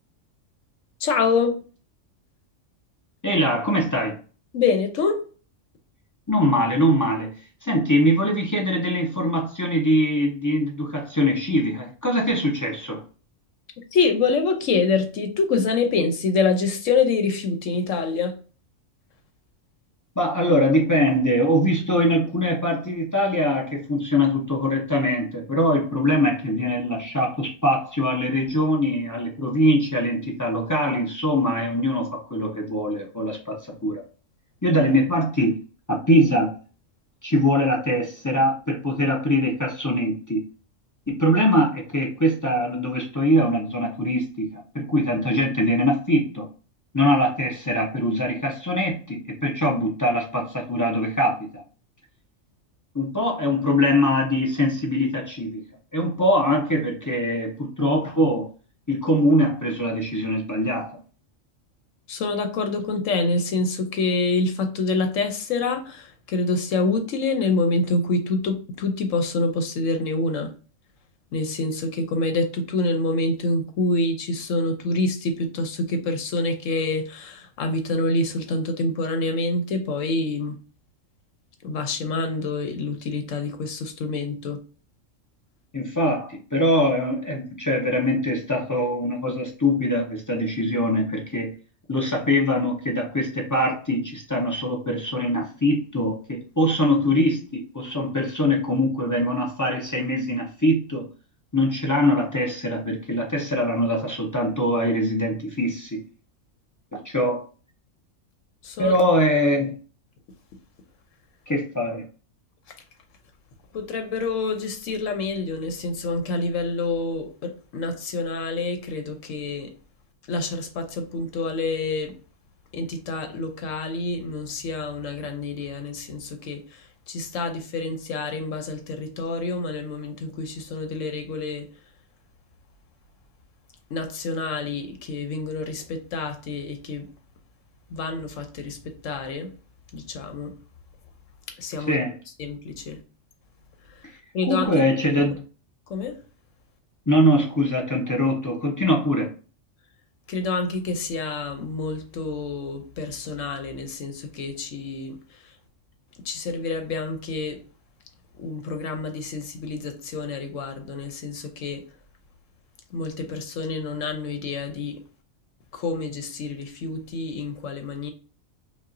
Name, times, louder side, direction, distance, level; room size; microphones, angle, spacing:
voice 1, 1.0-1.6 4.5-5.3 13.9-18.4 62.1-70.5 71.3-80.6 81.6-84.6 108.6-109.0 112.7-112.8 113.7-119.8 120.3-122.2 122.7-131.7 133.9-137.1 137.9-139.5 139.9-140.6 141.5-142.0 142.4-143.0 143.8-144.7 145.9-146.2 150.3-155.6 156.2-157.6 158.4-161.9 162.9-165.0 165.7-168.1, left 3 dB, 75° left, 1.1 m, -26 dB
voice 2, 3.2-4.2 6.3-7.3 7.6-13.0 20.2-34.0 34.6-35.6 35.9-36.6 37.2-40.4 41.1-46.5 46.9-51.6 52.9-55.6 55.9-58.5 58.9-61.0 85.7-91.5 91.9-101.1 101.5-106.0 106.9-107.4 108.8-109.8 111.5-112.1 141.9-142.1 144.5-145.4 147.1-149.3, equal, 20° left, 0.5 m, -22 dB
5.1 x 2.4 x 2.6 m
omnidirectional pair, 1.3 m